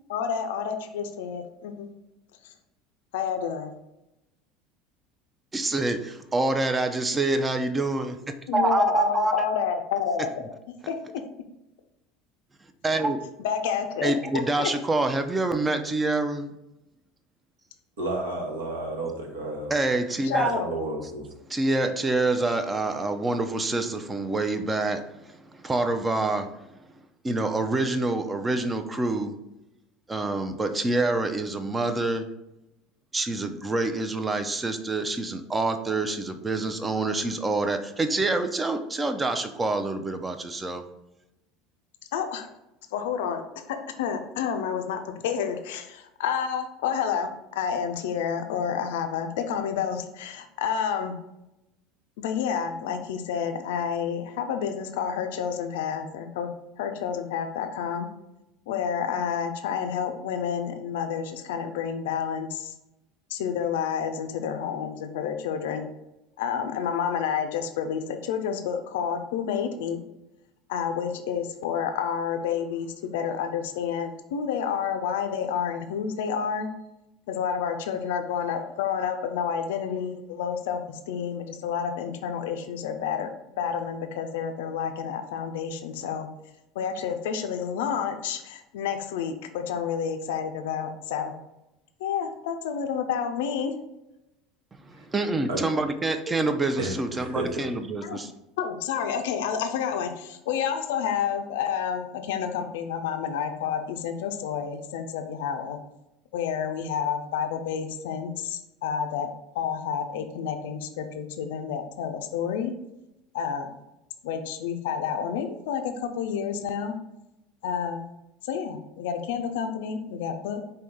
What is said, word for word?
Ahora, ahora actually say it. Mm-hmm. How y'all doing? You said all that I just said. How you doing? all, all, all that. Hey, back at it. Hey, hey, Dasha Call, have you ever met Tierra? La, la, I don't think I have. Hey, Tierra, Tierra, Tierra's a, a, a wonderful sister from way back, part of our, you know, original original crew. Um, but Tierra is a mother. She's a great Israelite sister. She's an author. She's a business owner. She's all that. Hey, Tierra, tell tell Dasha Qual a little bit about yourself. Oh, well, hold on. I was not prepared. Uh, well, hello. I am Tierra, or Ahava. They call me both. Um, but yeah, like he said, I have a business called Her Chosen Path, or her chosen path dot com, where I try and help women and mothers just kind of bring balance to their lives and to their homes and for their children. Um, and my mom and I just released a children's book called Who Made Me? Uh, which is for our babies to better understand who they are, why they are, and whose they are. Because a lot of our children are growing up, growing up with no identity, low self-esteem, and just a lot of internal issues are batter, battling because they're they're lacking that foundation. So we actually officially launch next week, which I'm really excited about. So yeah, that's a little about me. Mm-mm. Tell them about the can- candle business too. Tell them about the candle business. Oh, sorry. Okay, I, I forgot one. We also have um, a candle company, my mom and I, called Essential Soy, Scents of Yahweh, where we have Bible-based scents uh, that all have a connecting scripture to them that tell a story, uh, which we've had that one maybe for like a couple years now. Um, so yeah, we got a candle company, we got book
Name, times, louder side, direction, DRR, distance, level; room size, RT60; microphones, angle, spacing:
voice 1, 0.1-1.9 2.4-2.5 3.1-3.7 8.5-10.3 10.9-11.0 13.4-14.1 14.6-14.7 20.2-20.6 42.1-42.5 42.9-43.4 44.0-47.3 47.6-51.2 52.2-56.5 56.8-58.1 58.7-62.7 63.3-65.9 66.4-70.0 70.7-76.7 77.3-83.3 83.6-86.3 86.8-91.3 92.0-93.7 98.0-98.2 98.6-105.8 106.3-109.3 109.5-112.7 113.3-113.7 114.2-117.0 117.6-118.1 118.4-120.6, left 7 dB, 65° left, 6 dB, 0.4 m, -29 dB
voice 2, 5.5-8.2 8.5-9.5 12.8-13.2 14.0-16.5 19.7-20.6 21.5-26.6 27.2-29.4 30.1-32.3 33.1-40.8 94.8-98.3, right 2 dB, 20° right, 8 dB, 0.5 m, -26 dB
voice 3, 18.0-19.7 20.4-21.2 95.5-95.6 96.8-97.6, right 2 dB, 70° right, 1 dB, 1.1 m, -32 dB
5.2 x 2.7 x 3.6 m, 0.91 s
figure-of-eight pair, 70°, 0 cm